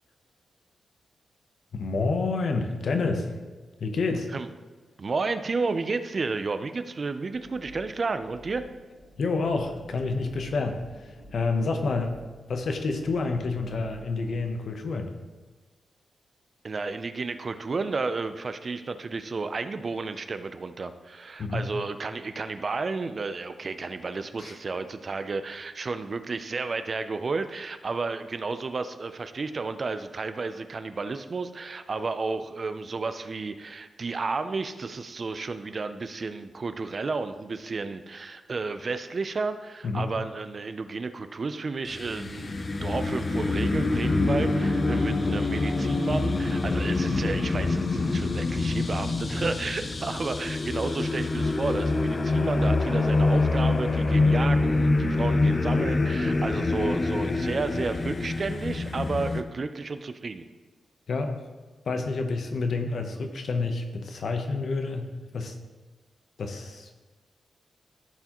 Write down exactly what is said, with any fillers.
Moin, Dennis. Wie geht's? Ähm, Moin Timo, wie geht's dir? Ja, mir geht's, äh, mir geht's gut, ich kann nicht klagen. Und dir? Jo, auch. Kann mich nicht beschweren. Ähm, sag mal, was verstehst du eigentlich unter indigenen Kulturen? In der indigene Kulturen, da äh, verstehe ich natürlich so eingeborenen Stämme drunter. Mhm. Also Kanni Kannibalen, äh, okay, Kannibalismus ist ja heutzutage schon wirklich sehr weit hergeholt, aber genau sowas äh, verstehe ich darunter, also teilweise Kannibalismus, aber auch ähm, sowas wie die Amish, das ist so schon wieder ein bisschen kultureller und ein bisschen äh, westlicher, aber Mhm. eine indogene Kultur ist für mich äh, ein Dorf irgendwo im Regen- Regenwald äh, mit einem Medizinmann. Also es ist ja, ich weiß, es ist schon sehr klischeebehaftet, aber genauso stelle ich mir das vor. Da ist ein Medizinmann, der hat wieder seine Aufgabe, die gehen jagen, die Frauen gehen sammeln. Also so, so sehr, sehr rückständig, aber äh, glücklich und zufrieden. Ja, weiß nicht, ob ich es unbedingt als rückständig bezeichnen würde. Was das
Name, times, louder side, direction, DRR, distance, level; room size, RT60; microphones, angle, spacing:
voice 1, 1.7-3.3 3.8-4.3 9.2-12.2 12.5-15.1 21.4-21.7 24.4-24.6 39.8-40.1 61.1-61.4 61.8-65.6 66.4-66.9, left 3 dB, 55° left, 5 dB, 0.8 m, -29 dB
voice 2, 5.0-8.6 16.6-60.5, right 4 dB, 35° right, 10 dB, 0.4 m, -32 dB
sound 1, 7.3-14.4, right 1 dB, 85° right, 1.6 m, -51 dB
sound 2, 41.9-59.4, left 3 dB, 30° left, 0.5 m, -25 dB
14.0 x 4.6 x 2.9 m, 1.3 s
wide cardioid pair, 155°, 0 cm